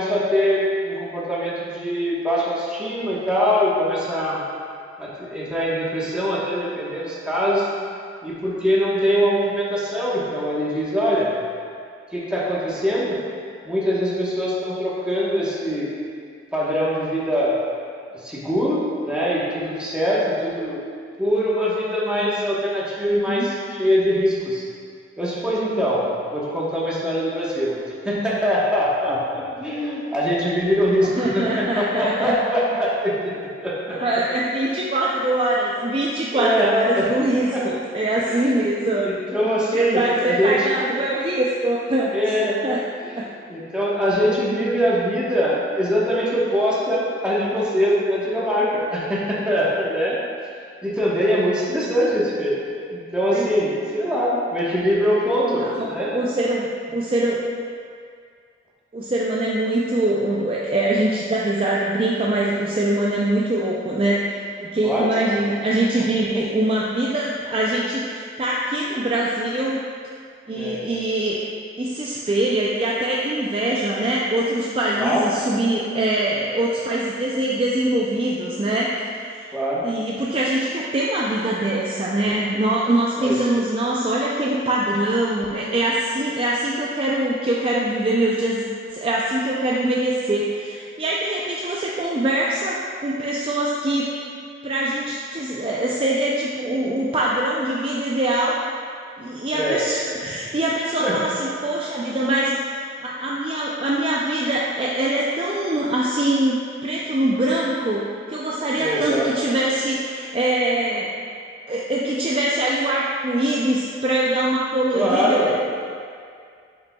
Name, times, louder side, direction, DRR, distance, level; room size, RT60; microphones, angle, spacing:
voice 1, 0.0-4.4 5.0-7.7 8.2-11.3 12.1-13.2 13.6-15.9 16.5-17.6 18.1-20.8 21.2-24.6 25.2-27.8 28.0-33.3 33.6-34.0 36.3-37.1 37.5-37.6 38.3-38.6 39.0-40.6 42.1-42.6 43.0-43.2 43.5-50.2 50.8-52.6 52.9-56.1 64.8-65.4 70.5-70.8 74.9-75.3 79.5-79.8 83.2-83.4 99.5-99.8 101.0-101.2 108.8-109.3 114.9-115.5, equal, 5° right, -7 dB, 1.2 m, -22 dB
voice 2, 23.1-23.5 31.2-32.3 34.0-39.1 39.7-42.1 42.6-42.8 43.1-43.3 53.3-53.5 55.4-57.4 58.9-69.8 70.5-71.4 71.8-79.5 79.8-88.7 88.9-94.1 94.6-98.6 99.2-108.0 108.3-111.1 111.7-115.5, right 1 dB, 30° right, -4 dB, 0.4 m, -23 dB
9.1 x 5.4 x 2.3 m, 2.2 s
head